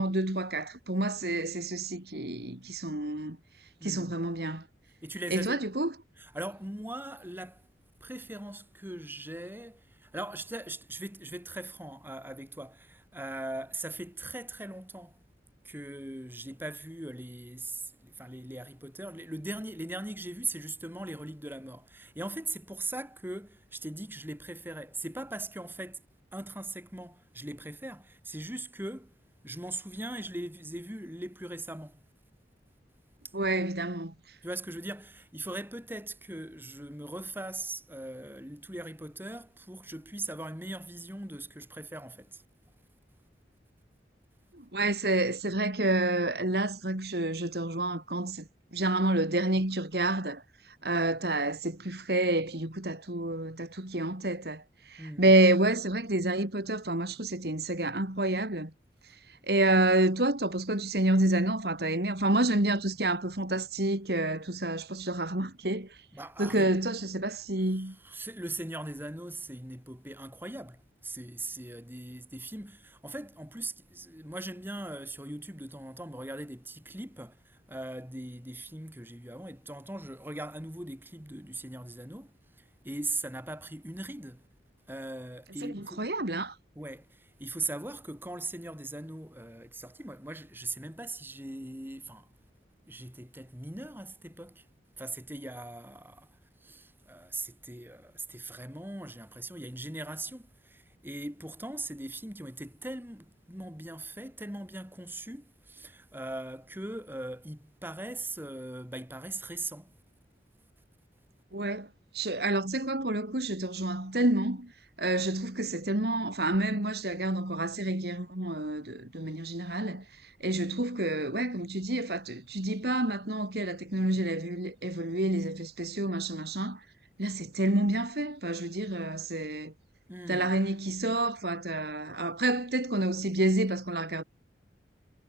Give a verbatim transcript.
deux, trois, quatre. Pour moi, c'est c'est ceux-ci qui, qui sont, qui sont Mhm. vraiment bien. Et tu les Et as toi, vus? du coup? Alors moi, la préférence que j'ai... Alors je, te- je vais, je vais être très franc euh, avec toi. Euh, ça fait très très longtemps que j'ai pas vu les, enfin, les, les Harry Potter. Les, le dernier, les derniers que j'ai vus, c'est justement les Reliques de la Mort. Et en fait, c'est pour ça que je t'ai dit que je les préférais. C'est pas parce qu'en fait, intrinsèquement, je les préfère. C'est juste que je m'en souviens et je les ai vus les plus récemment. Ouais, évidemment. Tu vois ce que je veux dire? Il faudrait peut-être que je me refasse euh, tous les Harry Potter pour que je puisse avoir une meilleure vision de ce que je préfère en fait. Ouais, c'est c'est vrai que là, c'est vrai que je, je te rejoins quand c'est généralement le dernier que tu regardes, euh, t'as, c'est plus frais et puis du coup t'as tout, euh, t'as tout qui est en tête. Hmm. Mais ouais, c'est vrai que les Harry Potter, enfin moi je trouve que c'était une saga incroyable. Et euh, toi, t'en penses quoi du Seigneur des Anneaux? Enfin, t'as aimé? Enfin, moi j'aime bien tout ce qui est un peu fantastique, euh, tout ça. Je pense que tu l'auras remarqué. Bah, Donc Harry, euh, toi, je sais pas si. c'est- Le Seigneur des Anneaux, c'est une épopée incroyable. C'est c'est, euh, des, des films. En fait, en plus, c'est- moi j'aime bien euh, sur YouTube de temps en temps me regarder des petits clips euh, des, des films que j'ai vus avant. Et de temps en temps, je regarde à nouveau des clips de- du Seigneur des Anneaux. Et ça n'a pas pris une ride. Euh, et C'est il faut, incroyable, hein? Ouais, il faut savoir que quand Le Seigneur des Anneaux euh, est sorti, moi, moi je, je sais même pas si j'ai. Enfin, j'étais peut-être mineur à cette époque. Enfin, c'était il y a. euh, c'était, euh, c'était vraiment, j'ai l'impression, il y a une génération. Et pourtant, c'est des films qui ont été tellement bien faits, tellement bien conçus, euh, que euh, ils paraissent, euh, bah, ils paraissent récents. Ouais. Je- alors, tu sais quoi, pour le coup, je te rejoins tellement. Euh, je trouve que c'est tellement. Enfin, même moi, je les regarde encore assez régulièrement euh, de, de manière générale. Et je trouve que, ouais, comme tu dis, enfin, tu, tu dis pas maintenant, ok, la technologie, elle a vu évoluer, les effets spéciaux, machin, machin. Là, c'est tellement bien fait. Enfin, je veux dire, euh, c'est. T'as Hmm. l'araignée qui sort. Enfin, t'as... Après, peut-être qu'on a aussi biaisé parce qu'on l'a regardé.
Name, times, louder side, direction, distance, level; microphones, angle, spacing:
voice 1, 0.0-3.4 3.8-4.6 5.3-5.9 33.3-34.1 44.5-50.4 50.8-58.7 59.5-66.0 66.4-68.0 85.6-86.5 111.5-111.9 112.1-114.7 115.0-126.8 127.2-129.7 130.3-134.2, right 1 dB, 60° right, 3.1 m, -29 dB
voice 2, 3.8-4.1 5.0-5.6 6.2-7.7 8.0-15.2 15.6-26.0 26.3-29.1 29.4-32.0 33.2-33.3 34.4-42.4 55.0-55.3 66.1-66.7 67.5-84.4 84.9-86.0 86.7-92.3 92.9-94.7 95.0-96.3 96.6-109.9 130.1-130.6, right 2 dB, 10° right, 6.5 m, -40 dB
head